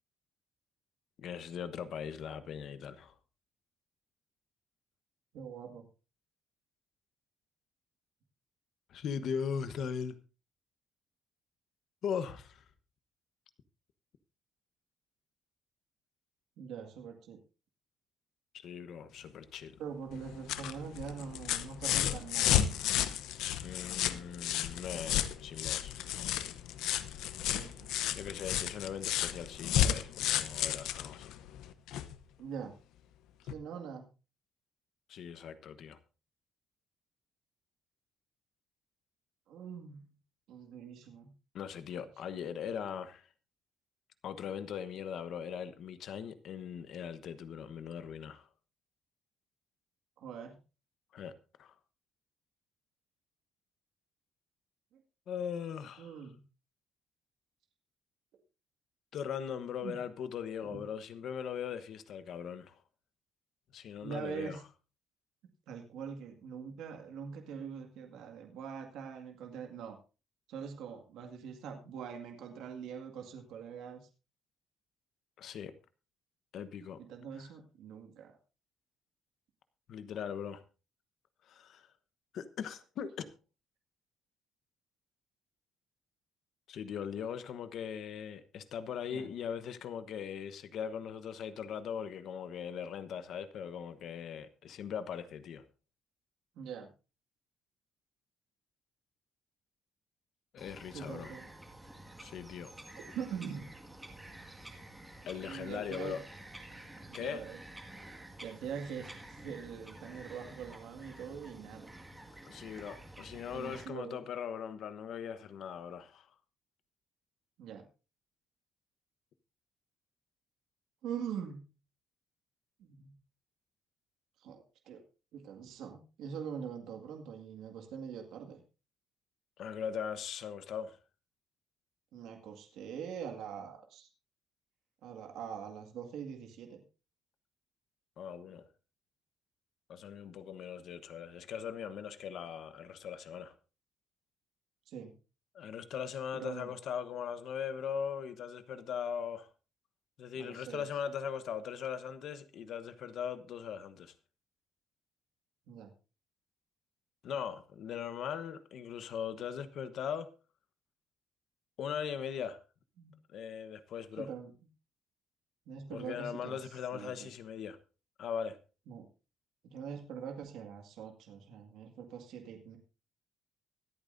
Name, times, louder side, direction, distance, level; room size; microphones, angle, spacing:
voice 1, 1.2-3.1 8.9-10.2 12.0-12.6 18.5-19.7 23.6-25.9 28.1-31.3 35.1-36.0 41.5-43.3 44.2-48.5 51.1-51.3 51.6-51.7 55.3-56.1 59.1-62.8 63.7-64.6 75.4-75.7 76.5-77.0 79.9-80.6 81.4-81.9 82.3-83.2 86.7-95.7 100.5-101.3 102.2-102.7 105.3-106.2 107.1-107.4 112.4-116.3 129.6-131.0 138.2-138.7 139.9-143.5 145.5-149.5 150.2-154.1 157.2-160.3 161.8-162.6 163.3-164.3 165.9-167.8 168.2-168.6, left 7 dB, 55° left, 1.1 m, -40 dB
voice 2, 5.3-5.8 16.6-17.4 19.8-22.6 27.4-27.9 32.4-32.7 33.5-34.1 39.5-40.1 40.5-41.3 50.2-50.6 54.9-55.0 56.0-56.4 59.8-60.0 60.7-60.8 64.0-64.6 65.7-70.0 70.5-74.1 77.0-78.3 89.1-89.3 96.6-96.9 100.9-101.5 102.9-103.7 105.4-106.2 107.1-107.6 108.4-111.9 113.5-114.2 117.6-117.8 121.0-121.7 122.8-123.1 124.4-125.0 125.3-128.6 132.1-134.1 135.0-136.8 144.9-145.1 146.3-146.7 150.3-150.9 155.7-155.9 163.0-163.1 164.2-164.5 165.7-166.6 166.9-167.3 168.9-169.1 169.6-172.8, right 7 dB, 75° right, 2.1 m, -43 dB
Plastic slinky, 20.1-32.1 33.5-33.6, left 11 dB, 90° left, 0.8 m, -33 dB
Bird vocalization bird call bird song, 100.6-113.8, right 1 dB, 5° right, 1.9 m, -50 dB
24.5 x 8.8 x 2.7 m
cardioid pair, 155°, 0 cm